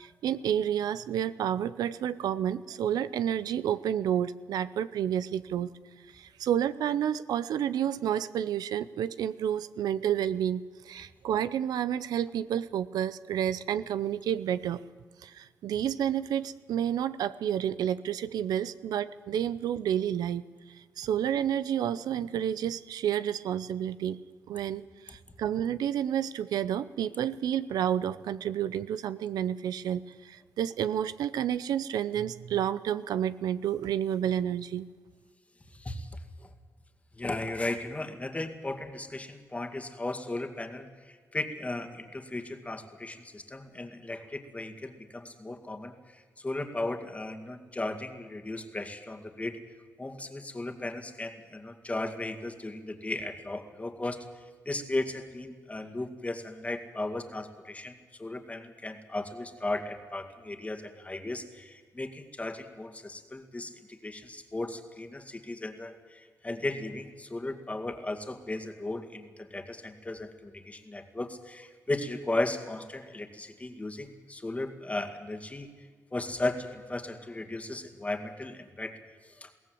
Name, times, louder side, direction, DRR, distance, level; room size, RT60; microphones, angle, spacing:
voice 1, 0.0-5.7 6.1-14.8 15.2-20.4 20.7-24.2 24.5-34.9, right 10 dB, 90° right, 15 dB, 0.6 m, -30 dB
voice 2, 35.7-36.1 36.4-36.5 37.1-49.6 50.0-75.7 76.1-79.5, left 2 dB, 20° left, 6 dB, 2.2 m, -36 dB
22.0 x 17.0 x 7.8 m, 1.5 s
cardioid pair, 80°, 7 cm